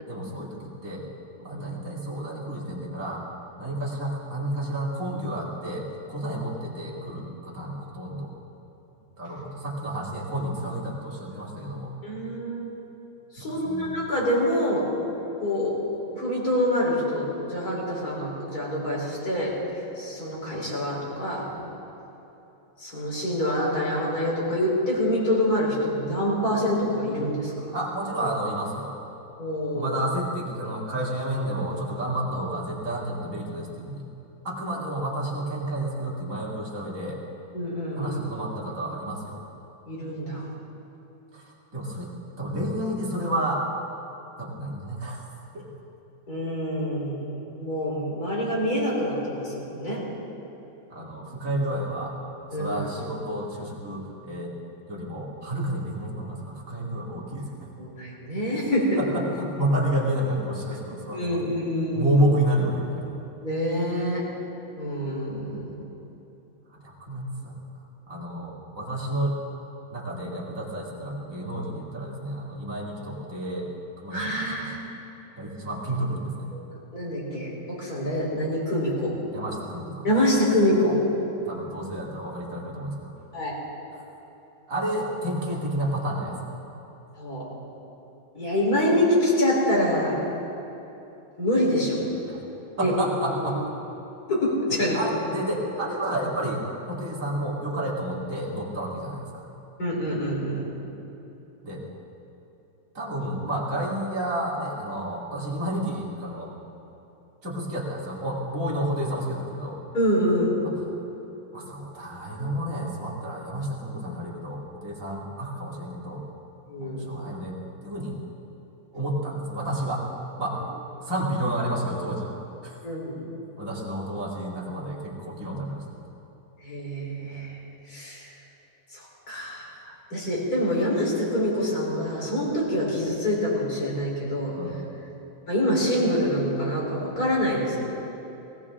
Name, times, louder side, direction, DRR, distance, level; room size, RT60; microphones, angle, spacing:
voice 1, 0.1-1.1 1.4-3.2 3.6-8.3 9.2-12.0 13.4-13.8 27.7-28.9 29.7-34.1 34.4-37.2 37.9-39.4 41.3-42.1 42.4-43.6 44.4-45.2 45.5-45.7 50.9-52.2 52.5-54.5 54.9-57.7 59.0-61.4 61.9-63.1 66.7-67.6 68.1-69.4 69.9-73.7 74.0-74.7 75.4-76.5 79.3-80.1 81.5-83.2 83.9-84.0 84.7-86.5 92.3-92.4 92.8-93.7 94.7-99.5 101.6-101.8 102.9-106.5 107.4-109.8 110.6-110.7 111.5-116.3 116.8-118.2 118.9-120.1 120.4-120.6 121.0-122.3 122.6-122.8 123.6-125.8 134.5-134.8, right 1 dB, 45° right, -4 dB, 2.6 m, -30 dB
voice 2, 12.0-12.7 13.3-14.9 15.4-19.6 20.0-21.5 22.8-27.7 29.4-30.0 37.5-38.2 39.9-40.4 46.3-50.0 52.5-52.9 57.8-59.0 61.1-62.1 63.4-64.3 64.8-65.7 74.1-74.8 76.9-79.1 80.0-81.0 83.3-83.5 87.2-87.5 88.3-90.2 91.4-92.0 92.8-92.9 94.3-95.0 99.8-100.6 109.9-110.5 116.7-117.1 122.8-123.2 126.6-127.6 127.9-128.3 128.9-134.5 135.5-137.8, equal, 50° left, -4 dB, 4.3 m, -26 dB
19.5 x 17.0 x 3.7 m, 3.0 s
omnidirectional pair, 2.1 m